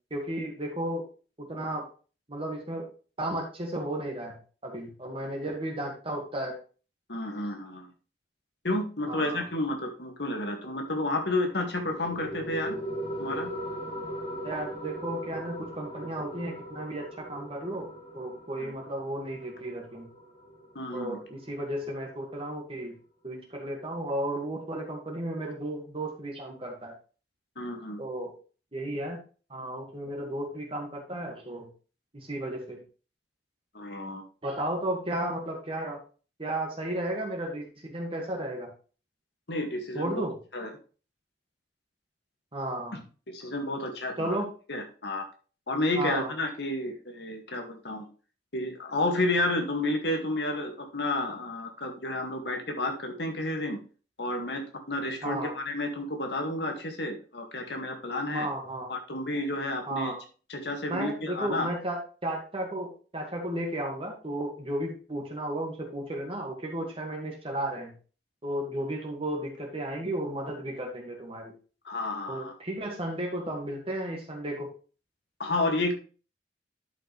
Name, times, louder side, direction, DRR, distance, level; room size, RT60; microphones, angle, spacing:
voice 1, 0.1-1.1 1.4-1.9 2.3-2.8 3.2-6.6 9.1-9.4 14.4-20.1 20.9-22.9 23.2-26.9 28.0-28.3 28.7-29.2 29.5-31.7 32.1-32.8 34.4-36.0 36.4-38.7 39.9-40.4 42.5-43.0 44.2-44.5 46.0-46.3 55.2-55.5 58.3-58.9 59.9-60.2 60.9-68.0 68.4-71.5 72.3-74.7, right 1 dB, 30° right, 0 dB, 2.0 m, -34 dB
voice 2, 7.1-7.9 8.6-12.8 13.2-13.5 18.6-18.7 20.7-21.2 27.6-28.0 33.7-34.2 39.5-40.2 40.5-40.7 42.9-43.0 43.3-44.4 44.7-45.3 45.7-48.1 48.5-53.8 54.2-54.6 54.9-58.5 58.9-60.1 60.5-61.7 71.8-72.6 75.4-75.9, left 2 dB, 70° left, 4 dB, 2.1 m, -31 dB
sound 1, 11.3-22.3, right 1 dB, 35° left, 2.5 m, -39 dB
11.0 x 6.0 x 3.3 m, 0.36 s
head